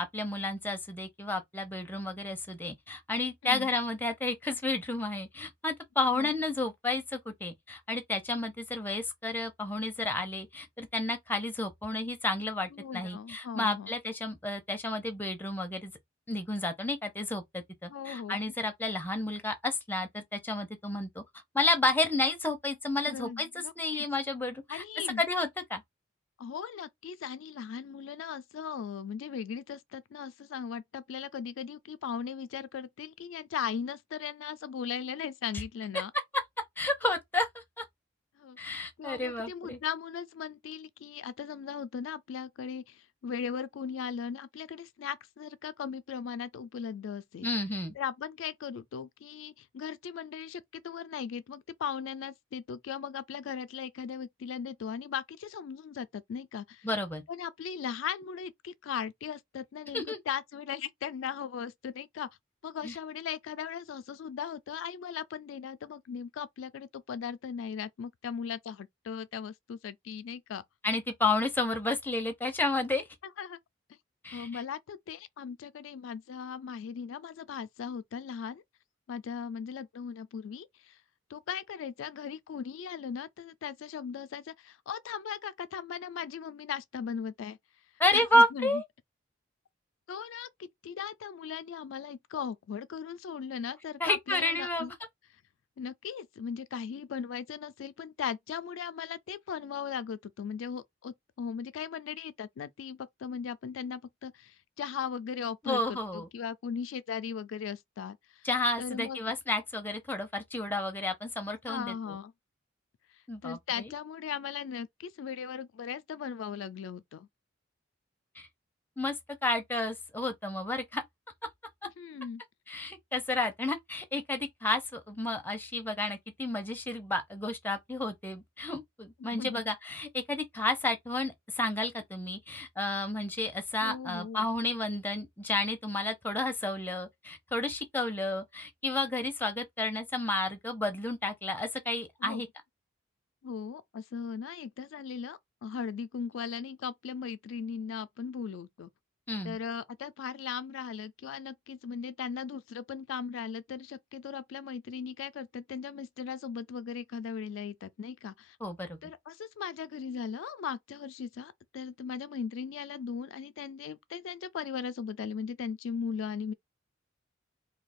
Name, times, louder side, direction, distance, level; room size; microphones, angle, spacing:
voice 1, 0.0-15.9 16.3-21.2 21.5-23.5 23.8-24.8 25.2-25.8 36.8-37.8 38.6-39.8 47.4-47.9 56.8-57.2 59.9-60.2 62.8-63.0 70.8-73.0 74.2-74.6 88.0-88.8 94.0-94.9 105.6-106.3 108.4-111.9 113.3-113.9 118.4-118.5 119.0-119.2 119.4-121.0 122.7-142.5 149.3-149.6 158.6-159.0, left 2 dB, 10° left, 0.5 m, -31 dB
voice 2, 12.7-13.9 17.9-18.4 23.1-24.0 24.7-25.2 26.4-36.1 38.4-38.6 39.0-47.5 48.0-56.9 57.3-62.3 62.6-70.6 73.4-73.6 74.3-78.6 79.1-81.0 81.3-87.6 88.1-88.8 90.1-94.9 95.8-108.5 108.8-109.2 111.7-112.3 113.4-117.3 122.0-122.4 129.2-129.6 133.8-134.5 142.2-142.4 143.4-148.9 149.4-158.6 159.0-166.5, left 7 dB, 90° left, 0.3 m, -38 dB
2.7 x 2.3 x 4.1 m
head